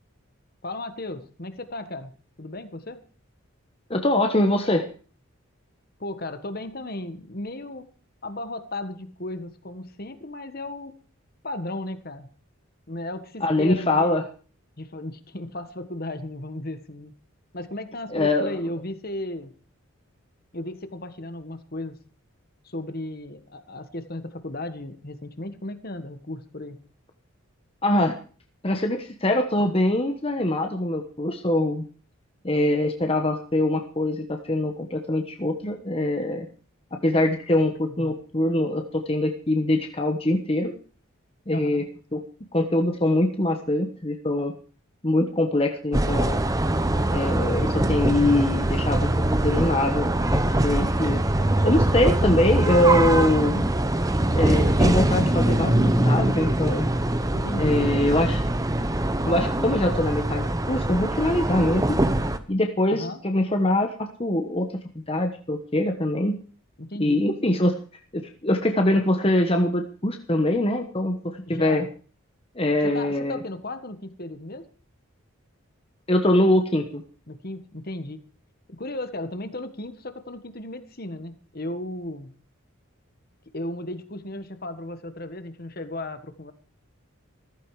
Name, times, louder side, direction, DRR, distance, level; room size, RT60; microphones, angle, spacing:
voice 1, 0.6-3.0 6.0-7.9 8.2-10.9 11.4-12.3 12.9-14.2 14.8-17.1 17.5-19.5 20.5-22.0 22.6-26.8 37.9-38.1 41.5-41.8 57.3-57.8 62.9-63.2 66.8-67.2 71.5-71.9 72.8-74.7 77.3-78.2 78.7-82.3 83.5-86.5, left 1 dB, 45° left, 10 dB, 1.4 m, -35 dB
voice 2, 3.9-4.9 13.4-14.2 18.1-18.6 27.8-28.1 28.6-31.9 32.4-36.5 36.9-40.7 41.5-41.8 42.1-42.2 42.5-44.5 45.0-46.4 47.1-51.2 51.6-53.6 54.3-56.9 57.6-58.4 59.3-62.0 62.5-64.7 65.1-66.4 67.0-67.7 68.1-71.9 72.5-73.4 76.1-77.0, left 1 dB, 25° left, 4 dB, 1.2 m, -23 dB
sound 1, 45.9-62.4, right 1 dB, 15° right, 0.9 m, -23 dB
15.0 x 14.5 x 4.9 m, 0.40 s
head